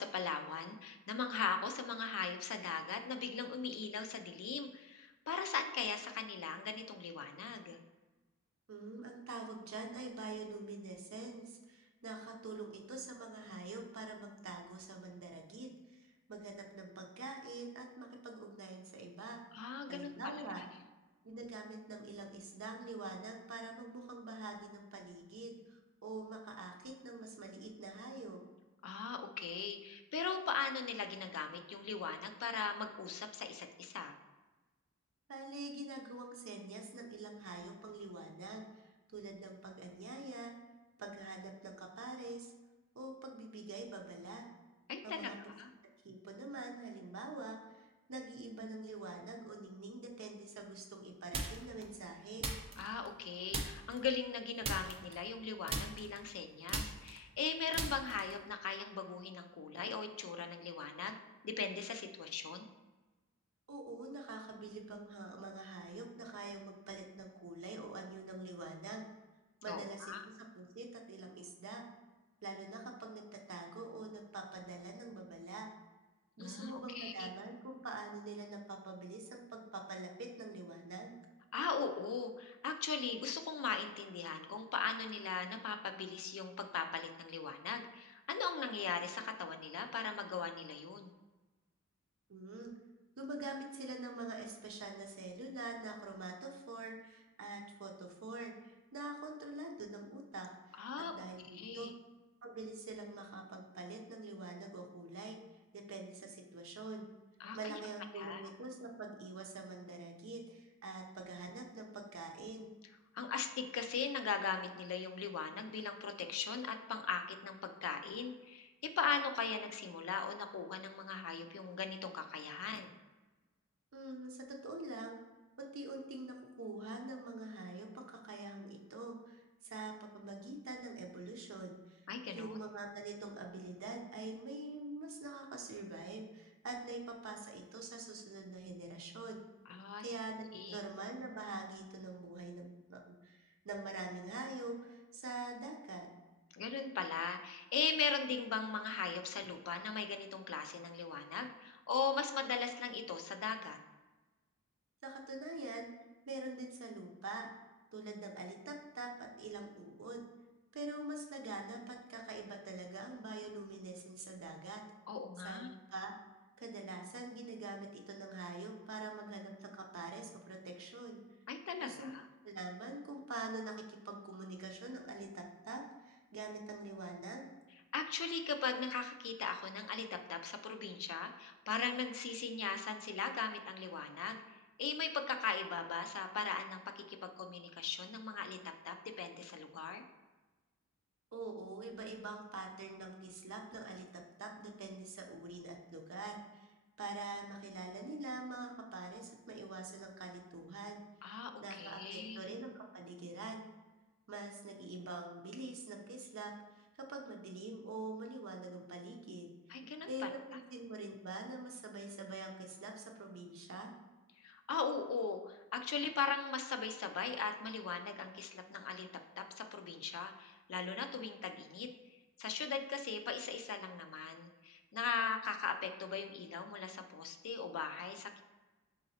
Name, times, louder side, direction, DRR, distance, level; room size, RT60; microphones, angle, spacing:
voice 1, 0.0-7.8 19.5-20.4 28.8-34.2 44.9-45.7 52.8-61.2 61.4-62.7 69.7-70.3 76.4-77.3 81.5-91.1 100.8-101.1 101.5-101.9 107.4-107.8 108.2-108.5 113.1-118.7 119.0-122.9 132.1-132.6 139.7-140.0 140.5-140.8 146.5-153.8 165.1-165.7 171.5-172.2 177.9-184.4 184.8-188.6 188.8-190.0 201.2-202.4 209.7-210.3 214.4-219.1 219.4-221.9 222.4-228.4, left 6 dB, 85° left, 7 dB, 0.4 m, -39 dB
voice 2, 8.7-19.4 19.9-20.6 21.2-25.6 26.0-28.4 35.3-40.6 41.0-42.5 43.0-44.5 45.0-45.4 46.0-47.6 48.1-52.5 63.7-69.0 69.6-70.1 70.4-71.8 72.4-75.7 76.4-81.2 92.3-92.7 93.2-100.8 101.1-101.9 102.4-105.4 105.7-107.1 107.5-112.7 123.9-125.2 125.6-132.0 132.3-139.4 140.0-146.1 155.0-155.9 156.3-157.5 157.9-160.2 160.7-164.8 165.4-166.2 166.6-171.2 171.8-177.5 191.3-196.7 197.0-201.0 201.6-203.6 204.3-209.5 210.1-213.9, right 3 dB, 85° right, 3 dB, 0.6 m, -46 dB
sound 1, 51.3-51.8 52.4-53.2 53.5-54.0 54.6-55.4 55.7-58.5, right 3 dB, 30° right, 0.4 m, -40 dB
3.9 x 3.8 x 2.8 m, 1.2 s
head